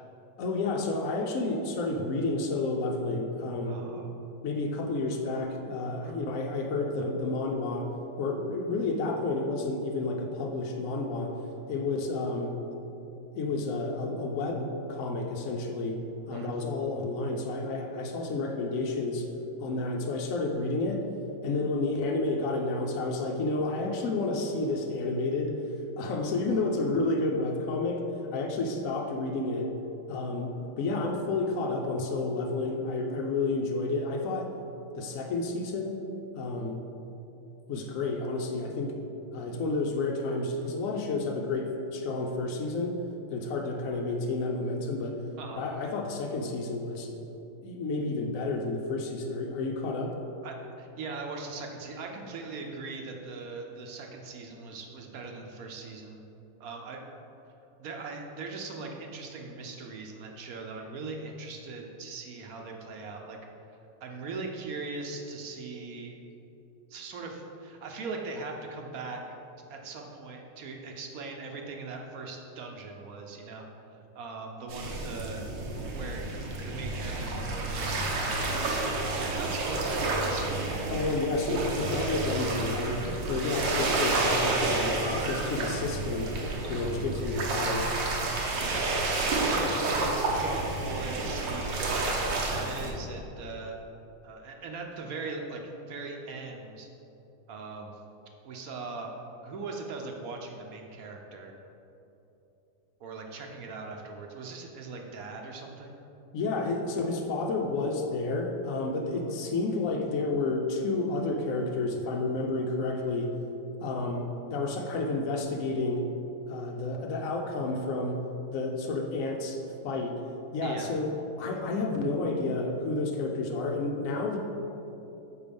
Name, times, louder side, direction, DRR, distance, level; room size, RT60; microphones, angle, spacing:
voice 1, 0.4-3.8 4.4-11.4 11.7-12.6 13.4-19.3 19.6-21.1 21.4-25.6 26.0-28.1 28.3-29.7 30.1-34.5 34.9-36.0 36.4-36.9 37.7-39.0 39.3-43.0 43.3-45.2 45.6-47.1 47.6-50.2 80.9-86.3 86.7-88.0 106.3-113.4 113.8-116.1 116.5-120.2 120.5-121.1 121.4-124.4, left 3 dB, 65° left, 1 dB, 0.8 m, -30 dB
voice 2, 3.6-4.1 6.0-6.2 16.3-16.5 45.4-45.6 50.4-56.2 56.6-57.0 57.8-63.4 64.0-66.2 66.9-69.2 69.7-73.6 74.1-75.4 75.7-76.3 76.5-78.6 79.2-81.0 83.4-83.8 88.9-93.7 94.2-96.9 97.5-97.9 98.4-99.1 99.4-101.5 103.0-105.9 120.6-120.9, right 3 dB, 60° right, 2 dB, 1.1 m, -40 dB
sound 1, 74.7-92.9, right 2 dB, 85° right, 1.7 m, -30 dB
6.8 x 5.2 x 5.2 m, 2.9 s
omnidirectional pair, 2.0 m